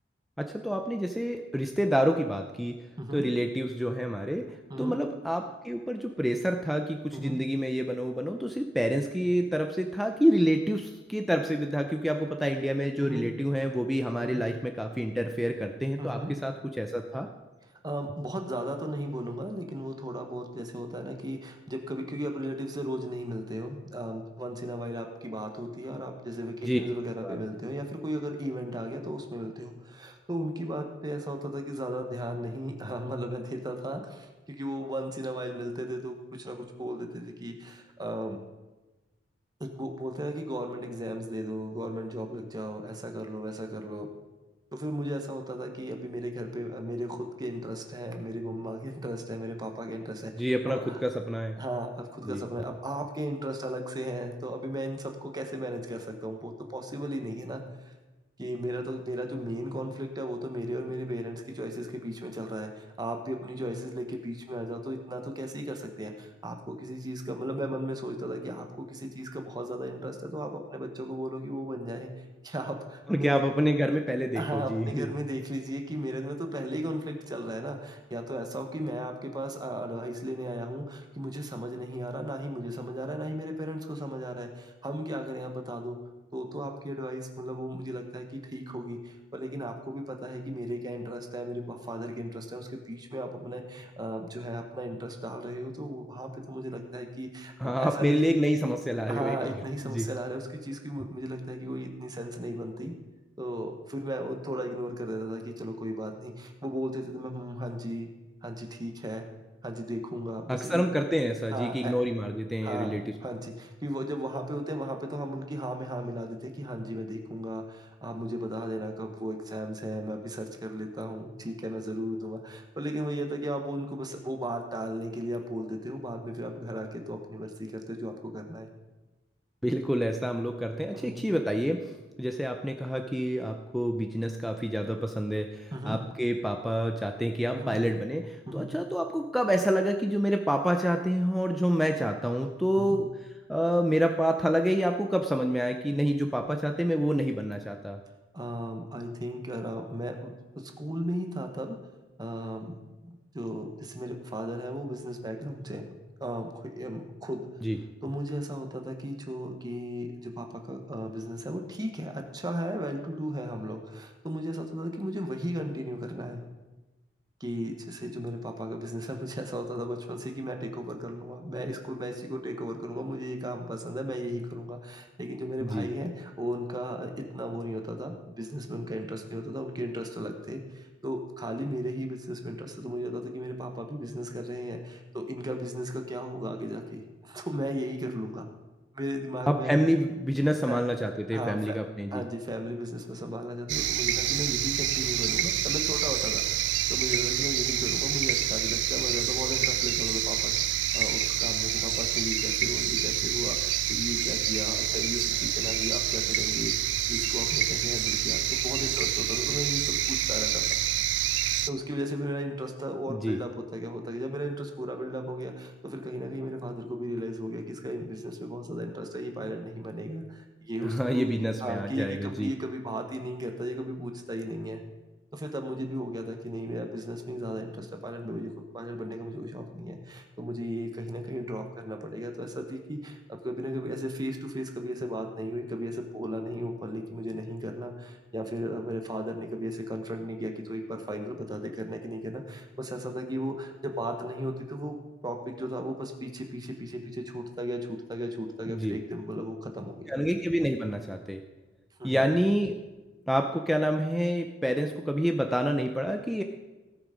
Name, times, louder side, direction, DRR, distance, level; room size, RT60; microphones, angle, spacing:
voice 1, 0.4-2.8 3.1-17.3 26.6-26.8 27.2-27.4 50.4-51.6 52.2-52.4 73.1-75.1 97.6-99.5 99.8-100.1 110.5-113.0 129.6-131.8 132.2-143.1 143.5-148.0 157.6-157.8 175.6-175.9 189.5-192.2 213.1-213.4 220.8-222.5 248.7-249.0 250.1-251.4 252.0-252.7 253.3-256.4, equal, ahead, 4 dB, 0.5 m, -28 dB
voice 2, 3.0-3.3 4.7-5.0 7.1-7.4 13.0-13.3 14.2-14.4 16.0-16.3 17.8-38.4 39.6-44.1 44.7-51.0 51.6-57.9 58.4-73.4 74.3-86.0 86.3-98.2 99.1-102.9 103.4-108.1 108.4-109.2 109.6-110.8 111.5-111.9 112.6-128.7 130.9-131.1 135.7-136.0 137.5-137.8 138.5-138.6 142.8-143.0 148.3-151.8 152.2-152.7 153.0-155.9 156.2-157.5 158.0-166.4 167.4-188.5 188.9-189.8 190.7-190.8 191.3-191.6 192.1-210.6 211.7-221.3 221.6-224.8 225.3-233.2 233.4-245.0 245.2-250.1 252.0-252.2, equal, 20° right, 4 dB, 1.2 m, -35 dB
sound 1, 193.7-211.7, right 13 dB, 80° right, 0.4 m, -27 dB
17.5 x 6.2 x 5.2 m, 1.1 s
head